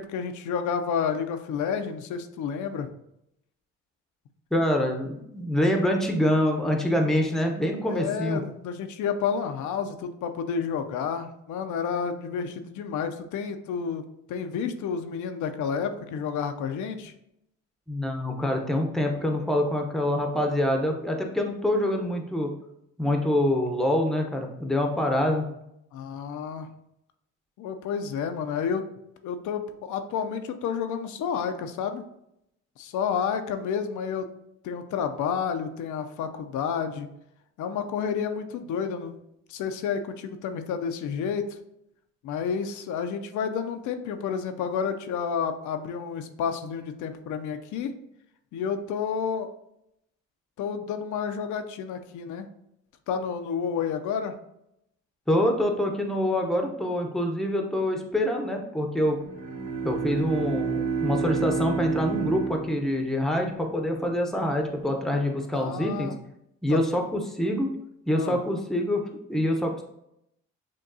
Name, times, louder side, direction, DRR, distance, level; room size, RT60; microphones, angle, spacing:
voice 1, 0.0-2.9 7.9-14.0 14.3-17.1 25.9-26.7 27.6-28.8 29.2-32.0 32.8-34.3 34.6-37.1 37.6-39.2 39.5-41.6 42.2-47.9 48.5-49.5 50.6-52.5 53.1-54.3 65.5-66.1 66.7-66.8 68.1-68.4, left 6 dB, 75° left, 7 dB, 0.5 m, -30 dB
voice 2, 4.5-8.4 17.9-22.5 23.0-25.4 55.3-59.2 59.8-66.1 66.6-67.7 68.1-69.8, left 1 dB, ahead, 3 dB, 0.6 m, -25 dB
Bowed string instrument, 59.1-63.5, right 6 dB, 80° right, 1.3 m, -29 dB
6.2 x 2.3 x 2.6 m, 0.80 s
cardioid pair, 90°, 30 cm